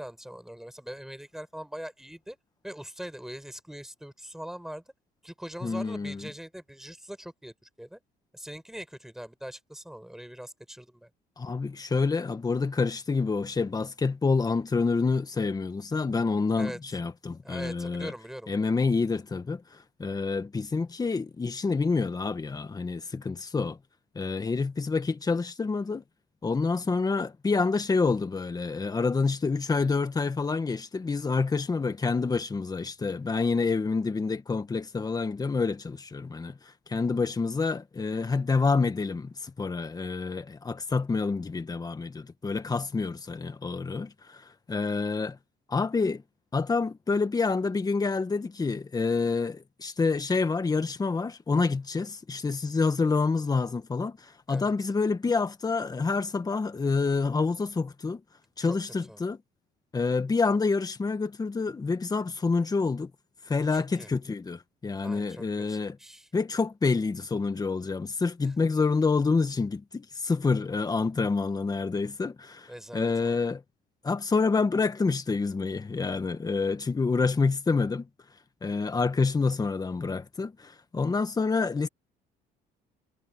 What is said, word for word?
antrenmanı. Mesela B M W'dekiler falan bayağı iyiydi ve ustaydı. Eski U F C dövüşçüsü falan vardı. Türk hocamız vardı da B C C'de, Jiu-Jitsu'da çok iyiydi Türkiye'de. Seninki niye kötüydü abi? Bir daha açıklasana onu. Orayı biraz kaçırdım ben. Abi şöyle, bu arada karıştı gibi o şey, basketbol antrenörünü sevmiyordun sen. Ben ondan Evet. şey yaptım. Evet, Ee, biliyorum biliyorum. M M A iyidir tabii. Ee, bizimki işini bilmiyordu abi ya. Hani sıkıntısı o. Ee, herif bizi bak hiç çalıştırmadı. Ondan sonra bir anda şey oldu böyle. Ee, aradan işte üç ay dört ay falan geçti. Biz arkadaşımla böyle kendi başımıza, işte ben yine evimin dibindeki komplekste falan gidiyorum. Öyle çalışıyorum hani. Kendi başımıza e, hadi devam edelim spora, e, aksatmayalım gibi devam ediyorduk. Böyle kasmıyoruz hani, ağır ağır. E, Abi adam böyle bir anda bir gün geldi, dedi ki e, işte şey var, yarışma var, ona gideceğiz. İşte sizi hazırlamamız lazım falan. Evet. Adam bizi böyle bir hafta her sabah e, havuza soktu, Çok kötü. çalıştırttı. E, bir anda yarışmaya götürdü ve biz abi sonuncu olduk. Çok Felaket iyi. kötüydü. Yani Abi çok e, kötüymüş. ve çok belliydi sonuncu olacağımız. Sırf gitmek zorunda olduğumuz için gittik. Sıfır e, antrenmanla neredeyse. Rezalet abi. E, Abi sonra ben bıraktım işte yüzmeyi. Yani e, çünkü uğraşmak istemedim. E, arkadaşım da sonradan bıraktı. Ondan sonra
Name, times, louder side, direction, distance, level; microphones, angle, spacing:
voice 1, 0.0-2.4 2.6-4.8 5.2-8.0 8.3-11.1 16.6-17.0 17.4-18.5 54.5-54.9 58.6-58.8 59.1-59.2 63.7-64.1 64.9-66.3 68.4-68.5 72.7-73.4, equal, ahead, 5.7 m, -42 dB
voice 2, 5.6-6.3 11.4-18.1 18.5-23.8 24.2-26.0 26.4-36.6 36.9-44.4 44.7-45.4 45.7-46.2 46.5-58.2 58.6-59.4 59.9-63.1 63.5-66.0 66.3-73.6 74.0-78.1 78.6-81.9, left 4 dB, 20° left, 1.8 m, -27 dB
cardioid pair, 110°, 17 cm